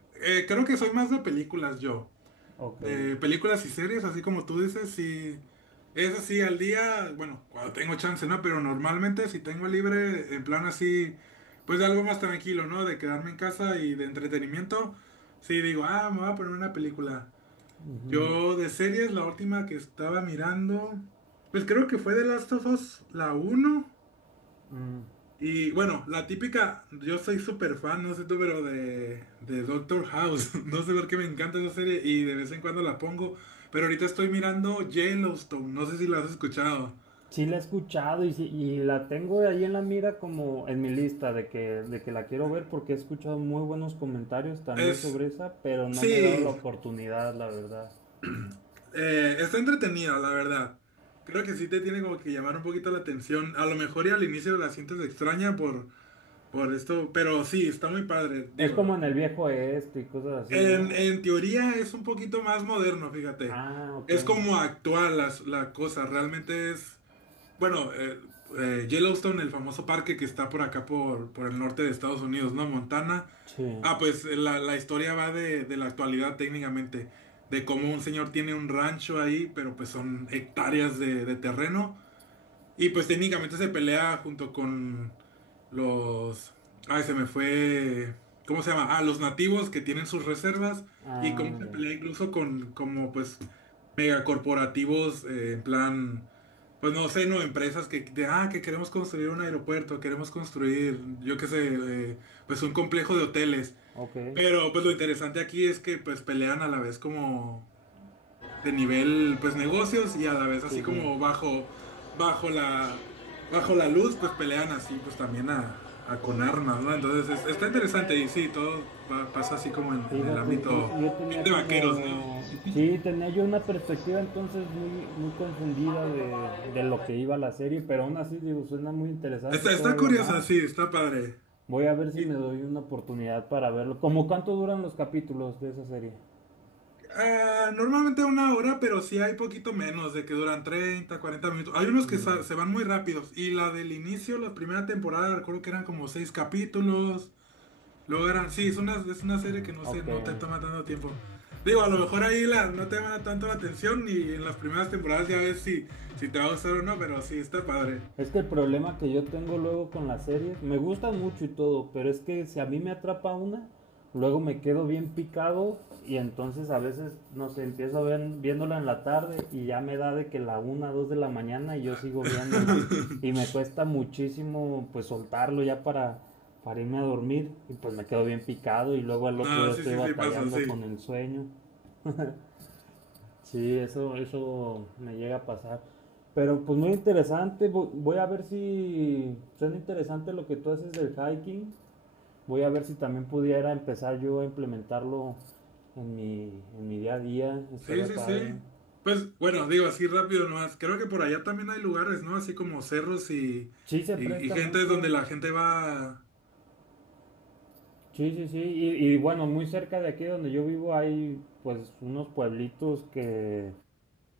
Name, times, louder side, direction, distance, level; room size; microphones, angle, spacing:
voice 1, 0.1-2.1 2.8-5.4 5.9-11.2 11.7-15.0 15.4-17.3 18.1-21.1 21.5-23.9 25.4-36.9 44.8-45.1 45.9-46.5 48.2-48.6 48.9-50.7 51.3-55.9 56.5-58.9 60.5-63.6 64.1-66.9 67.6-73.3 73.8-77.1 77.5-82.0 82.8-85.1 85.7-86.5 86.9-88.2 88.5-90.8 91.2-93.5 94.0-96.2 96.8-103.7 104.3-107.6 108.0-108.1 108.6-113.1 113.5-120.9 121.4-122.3 122.6-122.8 129.5-131.4 132.2-132.3 137.1-147.3 148.1-151.2 151.6-158.1 171.9-173.5 179.4-180.8 197.9-198.6 199.0-203.7 204.2-206.2, right 3 dB, 55° right, 0.9 m, -28 dB
voice 2, 2.6-3.1 17.8-18.4 24.7-25.0 37.3-47.9 58.6-61.0 63.5-64.4 73.5-73.9 91.0-91.8 104.0-104.4 110.7-111.1 120.1-130.5 131.7-136.2 142.0-142.4 149.8-150.4 158.2-163.7 164.1-172.8 173.2-176.2 176.6-181.5 182.0-182.7 183.5-185.9 186.4-191.8 192.5-195.4 196.0-198.7 203.9-205.1 208.1-213.7, right 3 dB, 30° right, 0.4 m, -30 dB
sound 1, 108.4-127.1, left 2 dB, 30° left, 1.0 m, -41 dB
sound 2, 148.1-161.4, left 1 dB, 60° left, 2.3 m, -42 dB
8.7 x 6.0 x 2.2 m
head